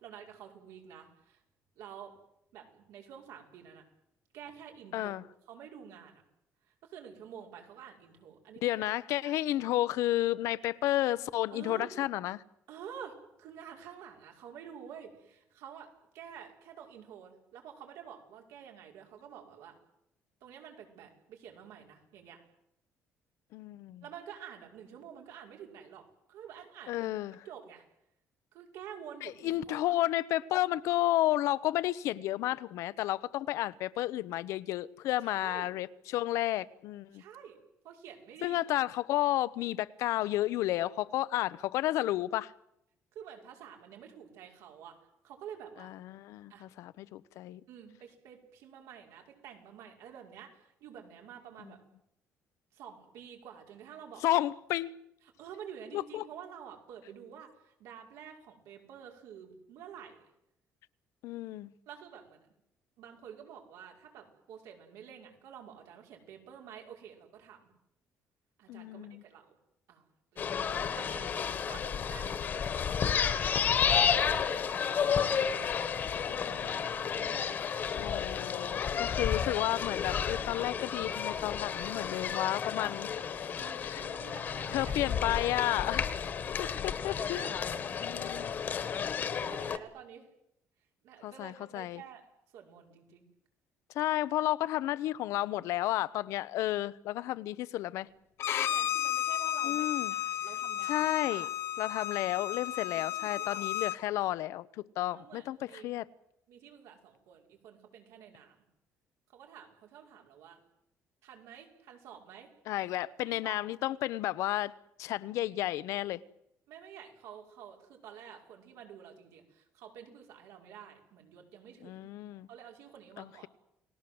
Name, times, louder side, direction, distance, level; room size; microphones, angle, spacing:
voice 1, 0.0-1.4 1.8-2.1 2.5-3.8 4.3-5.1 5.5-6.2 6.7-8.9 9.2-9.4 11.5-12.0 12.7-19.7 20.4-22.4 24.0-27.1 27.4-27.9 28.5-29.9 35.2-35.7 37.1-37.6 37.8-38.6 43.1-45.0 45.2-45.9 46.5-46.7 47.7-51.8 52.7-54.4 55.4-60.2 61.9-62.4 63.0-67.7 68.6-69.6 69.9-70.0 70.3-73.8 74.3-75.8 76.0-78.1 83.6-84.9 87.2-88.5 88.9-90.3 91.0-92.3 92.5-93.3 98.5-101.5 102.7-103.7 105.1-105.9 106.5-108.6 109.3-110.6 111.2-112.5 112.8-113.6 116.7-122.1 122.5-123.5, right 8 dB, 90° right, 5.6 m, -50 dB
voice 2, 4.9-5.2 8.6-12.4 23.5-24.0 26.9-27.4 29.2-37.2 38.4-42.5 45.8-47.6 54.2-54.9 55.9-56.3 61.2-61.7 68.7-69.2 78.0-83.1 83.3-83.5 83.8-84.0 84.7-86.1 86.6-87.5 88.0-88.5 91.2-92.0 93.9-98.1 99.6-100.1 100.9-101.5 101.8-106.1 112.7-114.7 115.0-116.2 121.8-122.5 123.2-123.5, left 15 dB, 85° left, 0.9 m, -32 dB
newjersey OC musicpier mono, 70.4-89.8, left 7 dB, 40° left, 1.5 m, -32 dB
Bowed string instrument, 98.4-104.0, left 12 dB, 55° left, 0.9 m, -33 dB
29.5 x 19.5 x 7.9 m
cardioid pair, 170°, 5 cm